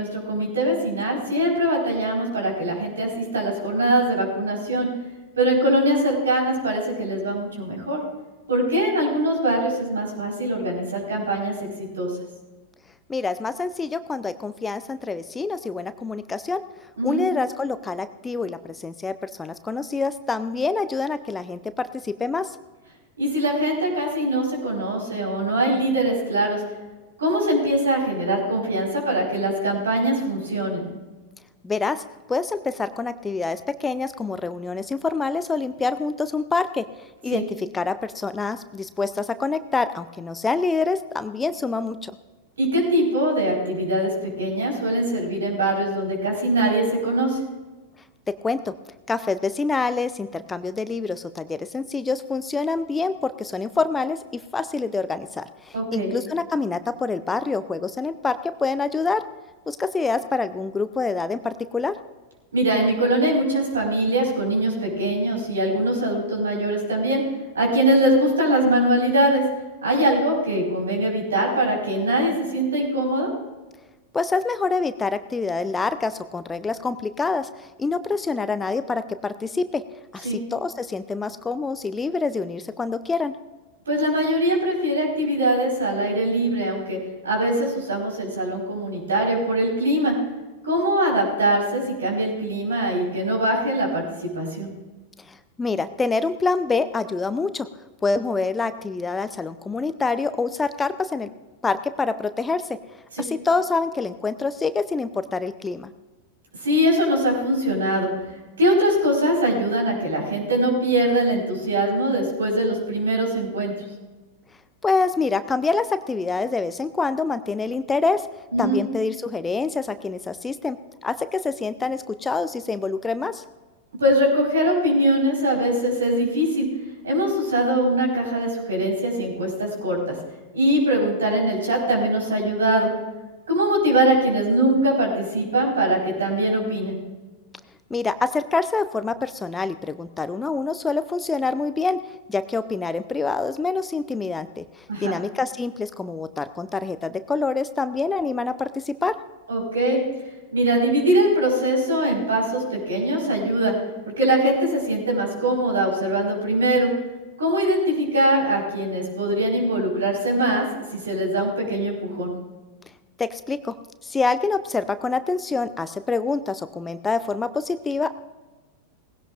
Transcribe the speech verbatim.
Nuestro comité vecinal siempre batallamos para que la gente asista a las jornadas de vacunación, pero en colonias cercanas parece que les va mucho mejor. ¿Por qué en algunos barrios es más fácil organizar campañas exitosas? Mira, es más sencillo cuando hay confianza entre vecinos y buena comunicación. Un liderazgo local activo y la presencia de personas conocidas también ayudan a que la gente participe más. Y si la gente casi no se conoce o no hay líderes claros, ¿cómo se empieza a generar confianza para que las campañas funcionen? Verás, puedes empezar con actividades pequeñas como reuniones informales o limpiar juntos un parque. Identificar a personas dispuestas a conectar, aunque no sean líderes, también suma mucho. ¿Y qué tipo de actividades pequeñas suelen servir en barrios donde casi nadie se conoce? Te cuento, cafés vecinales, intercambios de libros o talleres sencillos funcionan bien porque son informales y fáciles de organizar. Okay. Incluso una caminata por el barrio o juegos en el parque pueden ayudar. ¿Buscas ideas para algún grupo de edad en particular? Mira, en mi colonia hay muchas familias con niños pequeños y algunos adultos mayores también, a quienes les gustan las manualidades. ¿Hay algo que convenga evitar para que nadie se sienta incómodo? Pues es mejor evitar actividades largas o con reglas complicadas y no presionar a nadie para que participe. Así sí. Todos se sienten más cómodos y libres de unirse cuando quieran. Pues la mayoría prefiere actividades al aire libre, aunque a veces usamos el salón comunitario por el clima. ¿Cómo adaptarse si cambia el clima y que no baje la participación? Mira, tener un plan B ayuda mucho. Puedes mover la actividad al salón comunitario o usar carpas en el parque para protegerse. Sí. Así todos saben que el encuentro sigue sin importar el clima. Sí, eso nos ha funcionado. ¿Qué otras cosas ayudan a que la gente no pierda el entusiasmo después de los primeros encuentros? Pues mira, cambiar las actividades de vez en cuando mantiene el interés. También mm. pedir sugerencias a quienes asisten hace que se sientan escuchados y se involucren más. Pues recoger opiniones a veces es difícil. Hemos usado una caja de sugerencias y encuestas cortas y preguntar en el chat también nos ha ayudado. ¿Cómo motivar a quienes nunca participan para que también opinen? Mira, acercarse de forma personal y preguntar uno a uno suele funcionar muy bien, ya que opinar en privado es menos intimidante. Ajá. Dinámicas simples como votar con tarjetas de colores también animan a participar. Ok. Mira, dividir el proceso en pasos pequeños ayuda, porque la gente se siente más cómoda observando primero. ¿Cómo identificar a quienes podrían involucrarse más si se les da un pequeño empujón? Te explico. Si alguien observa con atención, hace preguntas o comenta de forma positiva,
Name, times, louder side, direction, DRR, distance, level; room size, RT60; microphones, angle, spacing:
voice 1, 0.0-4.9 5.4-8.0 8.5-11.5 11.8-12.1 17.0-17.3 23.2-26.6 27.2-30.9 37.3-37.4 42.6-47.4 55.7-56.1 62.5-67.2 67.5-69.4 69.8-73.3 80.2-80.4 83.9-87.0 87.2-90.1 90.6-94.0 94.3-94.7 106.6-108.1 108.6-113.7 118.5-118.8 124.0-126.7 127.0-130.2 130.5-132.9 133.5-137.0 144.9-145.2 149.5-150.0 150.5-153.7 154.2-156.9 157.4-160.7 161.0-162.3, right 1 dB, 70° right, -1 dB, 4.7 m, -22 dB
voice 2, 13.1-16.6 17.0-22.6 31.6-32.0 32.3-36.8 37.2-42.1 48.4-48.7 49.1-59.2 59.7-62.0 74.1-79.8 80.1-83.3 95.3-97.7 98.0-101.3 101.6-102.6 103.2-105.9 114.8-118.3 118.6-120.8 121.0-123.4 137.9-142.0 142.3-144.6 145.0-149.2 163.2-163.7 164.0-168.1, left 4 dB, 15° left, 12 dB, 0.5 m, -26 dB
19.5 x 16.0 x 2.5 m, 1.2 s
figure-of-eight pair, 90°, 0 cm